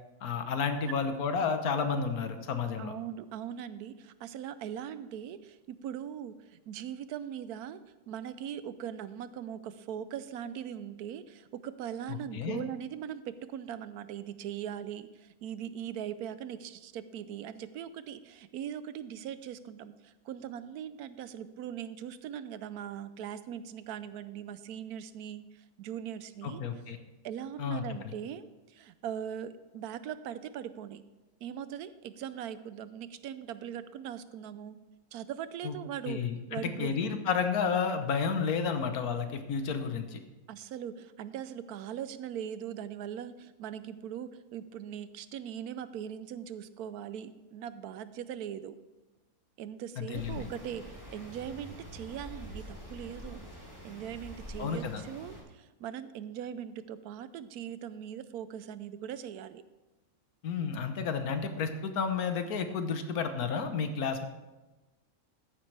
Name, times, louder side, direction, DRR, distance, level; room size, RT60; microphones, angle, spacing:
voice 1, 0.2-2.9 12.3-12.6 26.4-27.0 27.6-28.2 35.6-35.8 36.1-40.2 50.0-50.5 54.6-55.0 60.4-64.3, left 5 dB, 75° left, 8 dB, 1.5 m, -31 dB
voice 2, 2.8-7.8 8.1-25.4 25.8-26.6 27.2-31.0 31.4-34.8 35.1-36.2 36.5-36.9 40.5-48.8 49.6-53.4 53.8-59.6, right 9 dB, 85° right, 13 dB, 1.1 m, -40 dB
sound 1, 50.1-55.4, equal, 15° left, 3.1 m, -46 dB
14.0 x 9.5 x 3.3 m, 1.1 s
omnidirectional pair, 1.6 m